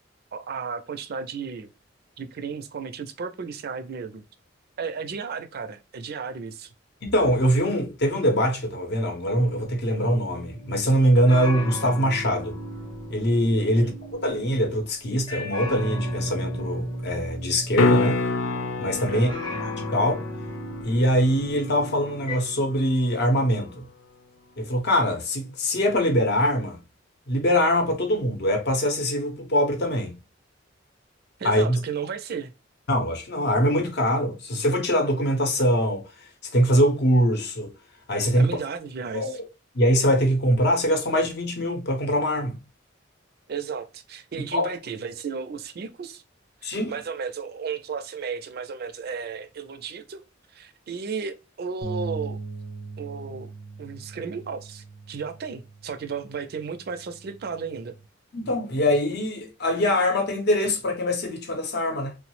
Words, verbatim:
A quantidade de, de crimes cometidos por policiais mesmo. É, é diário, cara. É diário isso. Então, eu vi um. Teve um debate que eu tava vendo, agora eu vou ter que lembrar o nome, mas se eu não me engano era o Gustavo Machado. Ele, ele tem uma outra linha, ele é trotskista, uma outra linha de pensamento é, de esquerda, né? Mas também é radical. E aí ele tava falando um negócio sobre armamento. Ele falou, cara, se, se é para liberar arma, libera arma para todo mundo, é para ser acessível pro pobre também. Aí Exato, que não vai ser. não, acho que não. A arma é muito caro. Se você for tirar a documentação, você tem que fazer o curso, aí você tem É que passar. milhares de reais. E aí você vai ter que comprar, você gastou mais de vinte mil para comprar uma arma. Exato. E quem vai ter? Vai ser os ricos, Sim. mais ou menos, um classe média, mais ou menos, é, iludido, e o, o, os criminosos, que já tem. Só que vai, vai ter muito mais facilitado ainda. Então, e aí ali a arma tem endereço para quem vai ser vítima dessa arma, né?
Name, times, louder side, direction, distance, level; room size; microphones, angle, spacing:
voice 1, 0.3-1.7 2.2-4.2 4.8-6.7 13.7-13.9 19.1-19.4 31.4-32.5 38.4-39.4 43.5-46.2 46.6-50.2 50.5-52.4 53.0-53.5 53.8-57.9, right 5 dB, 55° right, 0.4 m, -34 dB
voice 2, 7.0-12.6 13.1-13.9 14.2-18.2 18.8-19.3 19.6-20.2 20.8-23.9 24.6-26.8 27.3-30.2 31.4-31.8 32.9-36.0 36.5-37.7 38.1-38.6 39.1-39.4 39.7-42.6 44.4-44.7 46.6-46.9 58.3-62.1, equal, 60° left, 0.7 m, -23 dB
sound 1, 9.3-14.9 15.3-22.4, equal, 25° left, 0.7 m, -35 dB
sound 2, 17.7-23.8 28.5-28.6, left 4 dB, 80° left, 0.3 m, -29 dB
sound 3, 51.8-58.1, right 3 dB, 90° right, 0.7 m, -39 dB
3.1 x 2.0 x 3.0 m
head